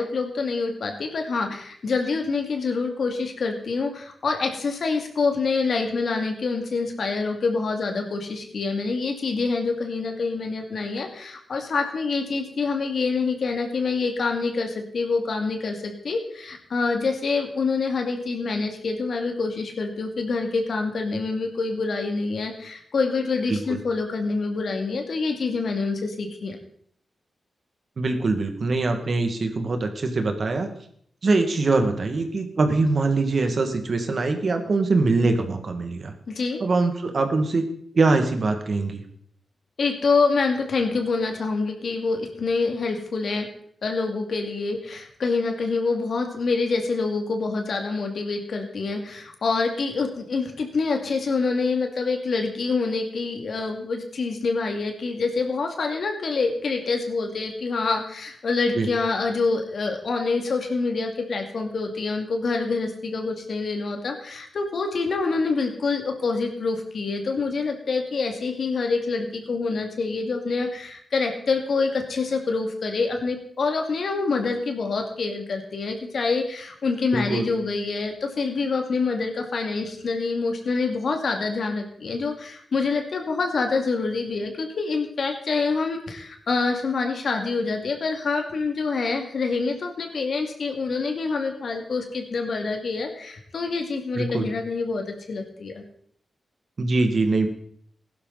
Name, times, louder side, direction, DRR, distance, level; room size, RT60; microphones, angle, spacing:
voice 1, 0.0-26.6 36.3-36.6 39.8-43.5 43.8-95.8, left 4 dB, 65° left, 3 dB, 2.4 m, -26 dB
voice 2, 28.0-30.7 31.2-36.1 36.6-37.6 37.9-39.0 58.8-58.9 77.1-77.5 94.2-94.5 96.8-97.5, right 3 dB, 55° right, 5 dB, 2.1 m, -23 dB
15.5 x 11.5 x 4.1 m, 0.63 s
cardioid pair, 70°, 0 cm